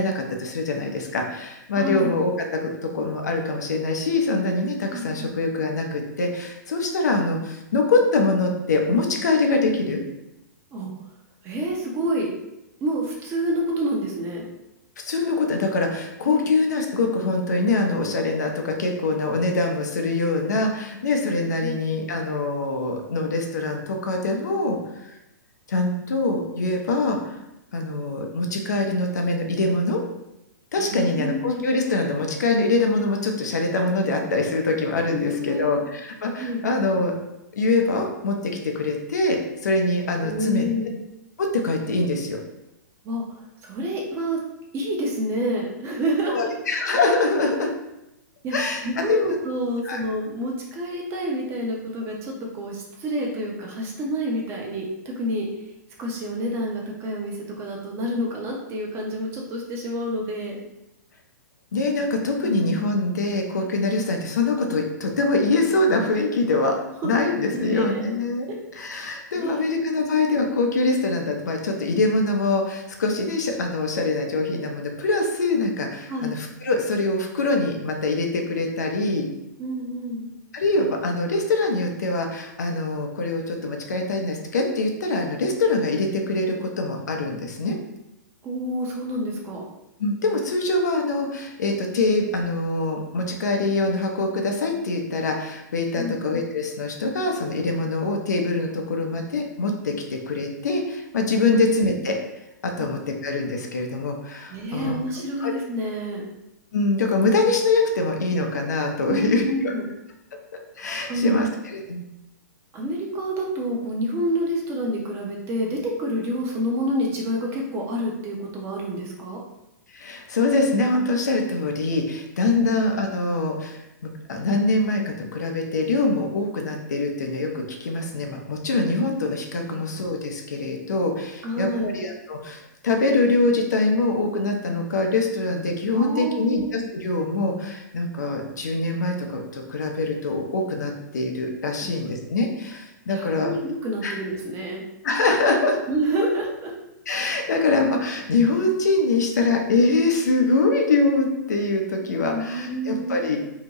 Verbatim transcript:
なかったとするじゃないですか。まあ、量も多かったところもあるかもしれないし、そんなにね、たくさん食欲がなくって、そうしたら、あの、残ったものってお持ち帰りができる。あ、ええ、すごい。もう普通のことなんですね。普通のことは、だから高級なすごく本当にね、あの、おしゃれなとか結構なお値段もするような、ね、それなりにあの、のレストランとかでも、ちゃんと言えば、あの、持ち帰りのための入れ物、確かにね、あの、高級レストランの持ち帰りの入れるものもちょっと洒落たものであったりする時もあるんですけど、ま、うん。あの、言えば持ってきてくれて、それにあの、詰めて持って帰っていいんですよ。わ、それはいいですね。はい。いや、あ、でもと、その、持ち帰りたいみたいなことがちょっとこう失礼というか、はしたないみたいに、特に少しお値段が高いお店とかだとなるのかなっていう感じもちょっとしてしまうので。ね、なんか特に日本で高級なレストランってそんなこととても言えそうな雰囲気ではないんでほんとですすよね。ね。でもアメリカの場合では高級レストランだと、まあ、ちょっと入れ物も少しね、しゃあの、おしゃれな上品なものプラスなんか、あの、はい。袋それを袋にまた入れてくれたり、うんうん。あるいは、あの、レストランによっては、あの、これをちょっと持ち帰りたいんですけって言ったら、あの、レストランが入れてくれることもあるんですね。おお、そうなんですか。うん、でも通常はあの、えっと、てあの、持ち帰り用の箱をくださいって言ったら、ウェイターとかウェイトレスの人がその入れ物をテーブルのところまで持ってきてくれて、ま、自分で詰めて、あとは持って帰るんですけれども、ええ、ああ、面白いですね。うん、だから無駄にしなくてもいいのかなというか、うん。あしますのけれど。アメリカだと、こう日本のレストランに比べて、出てくる量そのものに違いが結構あるっていうことはあるんですか？そうですね、ほんとおっしゃる通り、だんだんあの、むあ、何年前かと比べて量も多くなっているっていうのはよく聞きますね。ま、もちろん日本との比較もそうですけれど、やっぱりはい。あの、食べる量自体も多くなったのか、レストランで基あ本的に出すあ。量もなんかじゅうねんまえとかと比べると多くなっているらしいんですね。だか逆らに多くなってるんですね。だから、ま、日本人にしたら、ええ、すごい量っていう時は、うーやっぱん。り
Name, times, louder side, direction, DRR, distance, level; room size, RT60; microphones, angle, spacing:
voice 1, 0.0-10.0 15.1-24.8 25.7-27.3 27.7-30.0 30.7-37.2 37.5-40.6 41.4-42.4 46.3-47.7 48.5-49.4 49.8-50.0 61.7-66.7 67.0-68.5 68.8-79.3 80.5-87.8 90.0-102.2 102.6-105.0 105.4-105.5 106.7-109.7 110.8-112.0 119.9-143.5 144.0-144.2 145.0-145.8 147.1-153.4, left 3 dB, 65° left, 2 dB, 0.5 m, -24 dB
voice 2, 1.7-2.1 4.9-5.3 10.7-10.9 11.4-12.3 12.8-14.5 16.3-16.5 21.6-21.8 30.8-31.6 35.1-35.8 36.4-36.6 40.2-40.9 43.0-44.4 44.7-46.5 48.4-48.6 48.8-55.5 56.0-60.6 62.4-62.7 67.0-67.1 67.5-68.2 68.7-68.8 69.3-69.6 76.1-76.3 79.6-80.3 88.4-89.6 96.0-96.2 102.8-102.9 104.5-106.3 109.1-109.9 111.1-111.3 112.7-119.4 122.6-122.7 129.7-129.8 131.4-132.0 135.9-136.7 141.8-141.9 143.1-144.8 145.9-146.7 152.3-153.3, equal, 25° right, -1 dB, 0.6 m, -28 dB
2.7 x 2.2 x 2.8 m, 0.89 s
figure-of-eight pair, 110°, 10 cm